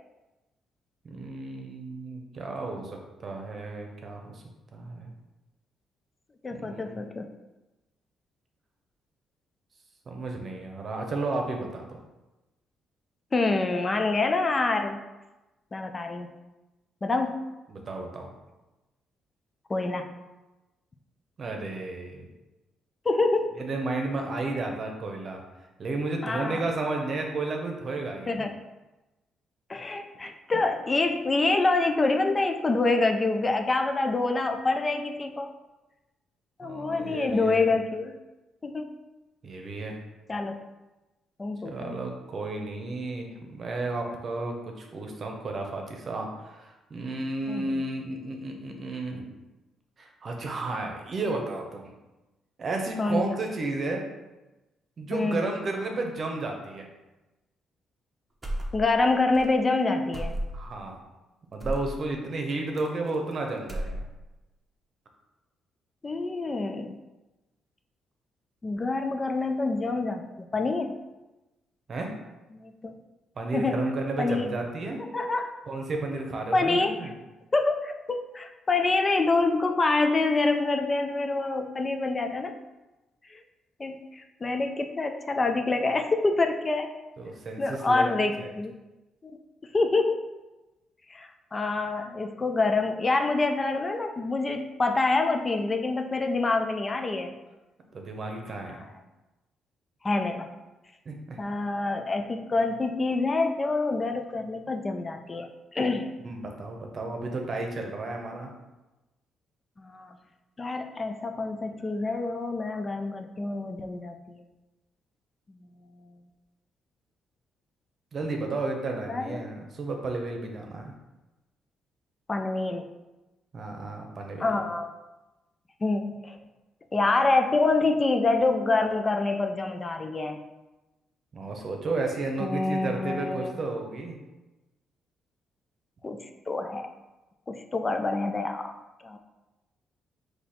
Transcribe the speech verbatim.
हम्म, क्या हो सकता है, क्या हो सकता है? सोचो सोचो सोचो। हम्म, समझ नहीं आ रहा, चलो आप ही बता दो। हम्म मान गए ना यार। मैं बता रही हूँ। बताऊँ? बताओ बताओ। कोयला। अरे, मेरे माइंड में आ ही जाता कोयला, लेकिन मुझे धोने का हाँ। समझ नहीं आया, कोयला कोई धोएगा क्यों? तो इस ये लॉजिक थोड़ी बनता है, इसको धोएगा क्यों? क्या क्या पता धोना पड़ जाए किसी को। तो वो हाँ, नहीं ये है, भी है, धोएगा क्यों? ये भी है। चलो तुम पूछो। चलो कोई नहीं, मैं आपका कुछ पूछता हूँ खुराफाती सा। हम्म हम्म, उम्म, उम्म, उम्म, उम्म। अच्छा हाँ, ये बताओ तुम, ऐसी कौन कौन सा? सी चीज है जो हम्म गर्म करने पे जम जाती है? गरम करने पे जम जाती है? हाँ, मतलब उसको जितनी हीट दोगे वो उतना जम जाएगा। हम्म गर्म करने पे जम जाती है? पनीर? है? नहीं तो। पनीर गर्म करने पे जम पनीर। जाती है? कौन सी पनीर खा रहे हो तुम दिन में? पनीर। पनीर नहीं तो उसको फाड़ते हैं, गर्म करते हैं तो फिर वो पनीर बन जाता है ना। इस- मैंने कितना अच्छा लॉजिक लगाया। पर क्या है? तो मैं सेंसेस और लेफ्ट देखती चेक। हूँ। हाँ इसको गरम, यार मुझे ऐसा लग रहा है ना, मुझे पता है वो चीज लेकिन बस मेरे दिमाग में नहीं आ रही है। तो दिमागी कहाँ है? यार है मेरे पास। आ, ऐसी कौन सी चीज है जो गर्म करने पर जम जाती है? हम्म, बताओ बताओ, अभी तो टाई चल रहा है हमारा। हाँ यार, ऐसा कौन सा चीज है जो मैं गर्म करती हूँ और वो जम जाती है? हम्म, जल्दी बताओ, इतना टाइम नहीं यार है, सुबह पनवेल भी जाना है। पनवेल। हाँ हाँ, पनवेल। हाँ। हम्म, यार ऐसी कौन सी चीज है जो गर्म करने पर जम जा रही है? और सोचो, ऐसी अनोखी चीज धरती पे कुछ तो हम्म, होगी। कुछ तो है। कुछ तो गड़बड़ है दया। क्या?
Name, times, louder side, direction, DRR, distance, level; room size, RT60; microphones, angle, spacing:
voice 1, 1.0-4.4 4.7-5.1 6.5-7.0 10.1-12.0 17.7-18.3 21.4-22.3 23.6-25.4 25.8-28.3 36.6-37.7 39.4-40.0 41.6-49.3 50.0-51.8 52.6-54.1 55.0-56.9 60.5-61.0 61.5-64.0 71.9-72.1 73.4-75.0 75.7-77.1 87.2-88.1 88.4-88.5 97.9-98.8 101.0-101.4 106.2-108.5 118.1-120.9 123.5-124.5 131.3-134.2, right 2 dB, 45° right, 2 dB, 0.8 m, -33 dB
voice 2, 6.4-7.3 13.3-15.0 15.7-16.3 17.0-17.5 19.7-20.1 23.1-23.5 26.2-26.6 28.3-28.5 29.7-35.5 36.6-38.1 38.6-38.9 40.3-40.6 41.4-42.0 47.5-47.8 53.0-53.3 55.1-55.4 58.7-60.4 66.0-67.0 68.6-70.3 70.5-71.0 72.5-72.9 73.5-73.9 74.2-74.5 75.0-75.5 76.5-77.0 77.5-82.5 83.3-83.4 83.8-86.9 87.6-88.7 89.2-89.3 89.7-90.2 91.1-97.3 98.6-98.8 100.0-100.5 101.4-106.1 109.8-110.1 110.6-114.4 115.6-115.7 119.1-119.4 122.3-122.9 124.4-124.9 125.8-126.4 126.9-130.4 132.4-133.5 136.0-136.2 136.5-136.8 137.5-138.7 139.0-139.2, left 3 dB, 30° left, 5 dB, 0.4 m, -26 dB
sound 1, 58.4-59.1 59.3-59.5 60.1-60.8 61.6-61.9 62.8-63.3 63.6-64.3, right 1 dB, 15° right, 0.8 m, -33 dB
4.0 x 2.8 x 4.2 m, 1.1 s
cardioid pair, 90°, 0 cm